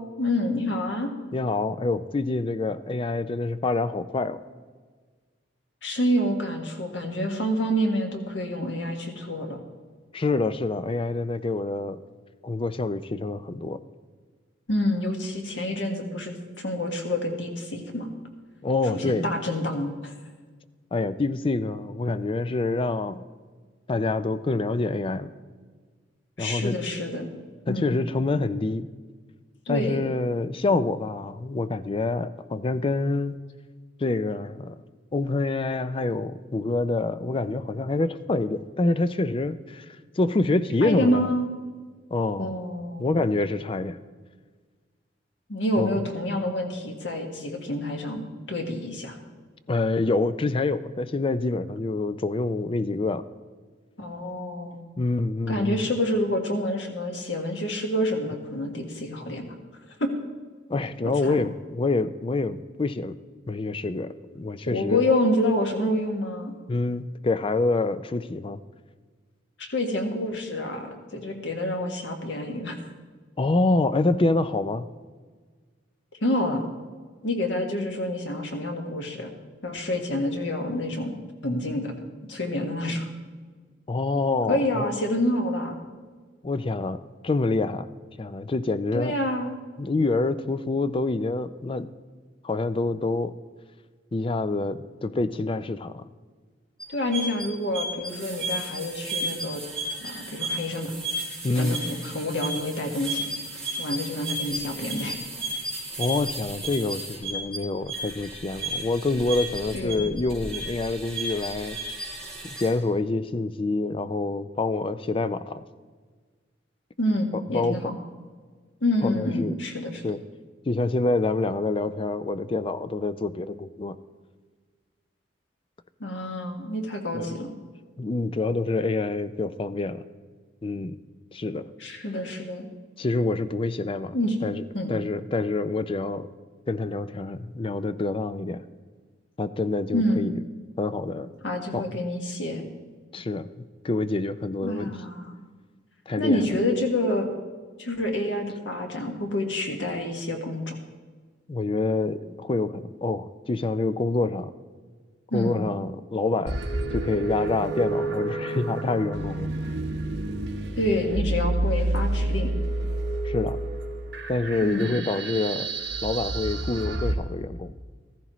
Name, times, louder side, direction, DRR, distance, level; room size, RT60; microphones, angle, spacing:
voice 1, 0.2-1.1 5.8-9.6 14.7-18.1 18.9-20.1 26.4-27.3 27.7-28.0 29.7-30.0 40.8-41.4 42.4-43.1 45.5-49.2 54.0-54.8 55.5-59.5 60.0-60.1 61.2-61.4 64.7-66.6 69.6-72.8 76.2-76.7 77.2-79.3 79.6-81.1 81.4-81.9 82.3-83.1 84.5-85.8 88.9-89.5 96.9-99.6 100.0-100.9 101.5-103.3 103.8-105.3 109.7-110.1 117.0-118.0 118.8-120.0 126.0-127.5 131.8-132.7 134.1-134.4 134.7-134.9 139.9-140.3 141.4-142.7 144.6-145.4 146.2-147.3 147.8-150.8 155.3-155.6 160.8-162.5 164.6-164.9, left 1 dB, 85° left, 3 dB, 1.6 m, -27 dB
voice 2, 1.3-4.4 10.1-12.0 12.4-13.8 18.6-19.3 20.9-23.3 23.9-25.3 26.4-26.8 27.7-28.9 29.7-33.4 34.0-34.8 35.1-41.3 42.1-42.6 43.0-44.0 45.8-45.9 49.7-53.2 55.0-55.9 60.7-63.2 63.5-65.1 66.7-68.6 73.4-74.9 83.9-84.9 86.4-87.0 87.2-87.9 88.2-89.2 89.8-91.9 92.4-93.3 94.1-96.0 101.4-101.8 106.0-111.8 112.4-115.6 117.3-117.8 119.0-119.6 120.0-120.2 120.7-124.0 127.1-127.3 128.0-130.1 130.6-131.0 131.3-131.7 133.0-134.1 134.4-134.6 134.9-136.3 136.7-138.6 139.4-140.3 140.8-141.4 141.7-142.0 143.1-144.9 146.1-146.4 151.5-154.5 155.3-156.6 156.9-159.5 163.2-163.6 164.3-165.7 166.0-167.7, left 3 dB, 30° left, 13 dB, 0.4 m, -26 dB
sound 1, 96.8-112.7, right 1 dB, 5° left, 3.3 m, -34 dB
sound 2, 156.5-167.1, right 2 dB, 65° right, 1.2 m, -29 dB
14.5 x 14.0 x 3.1 m, 1.5 s
head